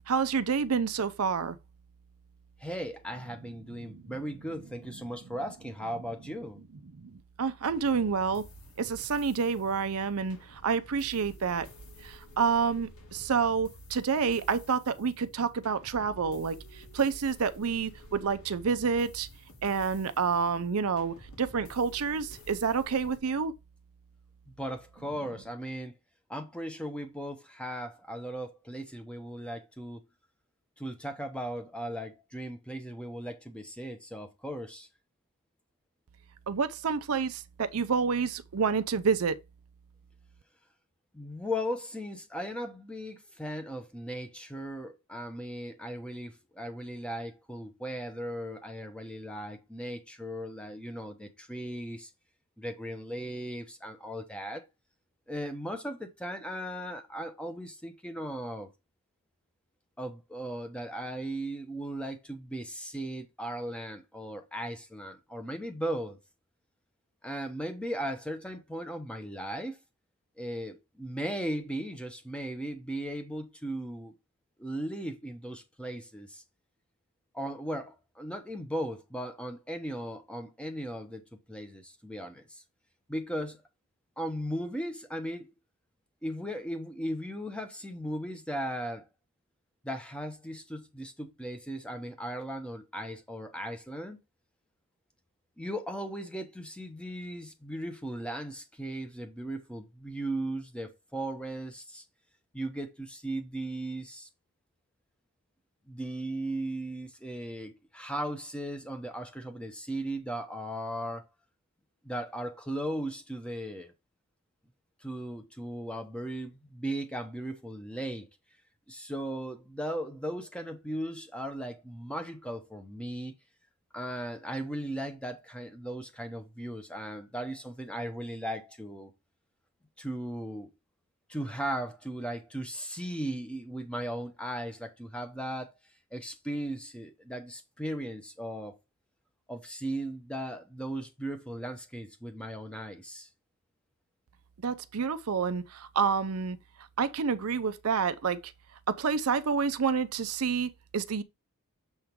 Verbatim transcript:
How's your day been so far? Hey, I have been doing very good. Thank you so much for asking. How about you? Uh, I'm doing well. It's a sunny day where I am, and I appreciate that. Um, so today I thought that we could talk about travel, like places that we would like to visit and, um, you know, different cultures. Is that okay with you? But of course, I mean, I'm pretty sure we both have a lot of places we would like to to talk about, uh, like dream places we would like to visit. So of course, What's some place that you've always wanted to visit? well, since I am a big fan of nature, I mean, I really, I really like cool weather. I really like nature, like you know, the trees, the green leaves, and all that. Uh, most of the time, uh, I'm always thinking of of uh, that I would like to visit Ireland or Iceland or maybe both. Uh, maybe at a certain point of my life, uh, maybe just maybe be able to live in those places, or well, not in both, but on any of, on any of the two places. To be honest, because on movies, I mean, if we are if if you have seen movies that that has these two these two places, I mean Ireland or Ice or Iceland, you always get to see these beautiful landscapes, the beautiful views, the forests. You get to see these these uh, houses on the outskirts of the city that are that are close to the to to a very big and beautiful lake. So tho- those kind of views are like magical for me, and I really like that kind those kind of views, and that is something I really like to to to have to like to see with my own eyes, like to have that experience that experience of of seeing that those beautiful landscapes with my own eyes. That's beautiful, and um, I can agree with that. Like, a place I've always wanted to see is the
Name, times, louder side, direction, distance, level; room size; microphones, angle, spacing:
voice 1, 0.1-1.6 3.8-4.0 7.4-8.4 8.8-10.4 10.6-11.7 12.0-16.6 16.9-19.3 19.6-23.5 36.5-39.4 144.6-146.6 147.0-148.4 148.9-151.2, right 5 dB, 75° right, 0.6 m, -28 dB
voice 2, 2.6-6.6 24.5-25.9 26.3-30.0 30.8-34.9 41.1-52.1 52.6-54.6 55.3-58.7 60.0-66.2 67.2-69.8 70.4-74.2 74.6-76.4 77.3-82.6 83.1-83.6 84.2-85.5 86.2-89.0 89.8-94.2 95.6-102.0 102.5-104.3 105.9-111.2 112.0-113.9 115.0-118.3 118.9-123.3 123.9-129.1 130.0-130.7 131.3-135.7 136.1-138.7 139.5-143.3, right 1 dB, 5° left, 1.0 m, -37 dB
sound 1, 7.6-23.2, equal, 75° left, 2.2 m, -51 dB
7.1 x 3.6 x 4.6 m
head